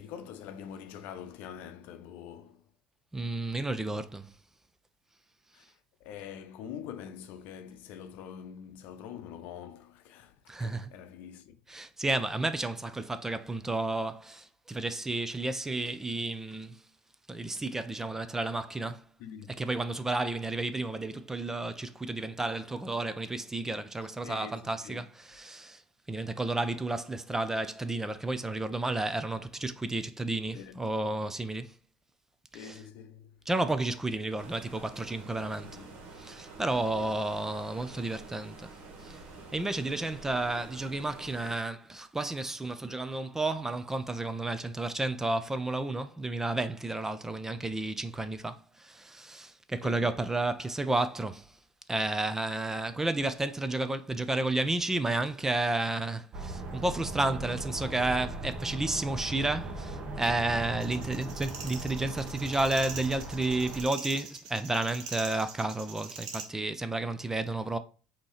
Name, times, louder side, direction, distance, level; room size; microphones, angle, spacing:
voice 1, 0.0-2.6 5.5-5.6 6.0-11.6 19.2-19.6 24.2-25.0 30.5-30.9 32.5-33.3 35.7-36.0 36.9-37.1 49.8-50.1, left 8 dB, 65° left, 0.7 m, -45 dB
voice 2, 3.1-4.3 10.5-10.9 11.7-16.8 17.3-19.0 19.6-25.8 26.1-31.7 32.5-32.8 33.5-35.8 36.2-38.7 39.0-39.2 39.5-51.5 51.9-67.8, right 2 dB, 15° right, 0.5 m, -32 dB
Stream, 34.4-41.5, right 3 dB, 60° right, 1.6 m, -48 dB
sound 1, 56.3-63.8, right 2 dB, 40° right, 1.2 m, -39 dB
sound 2, 60.8-66.5, right 5 dB, 75° right, 1.2 m, -43 dB
5.2 x 2.9 x 3.2 m
hypercardioid pair, 80°, 3 cm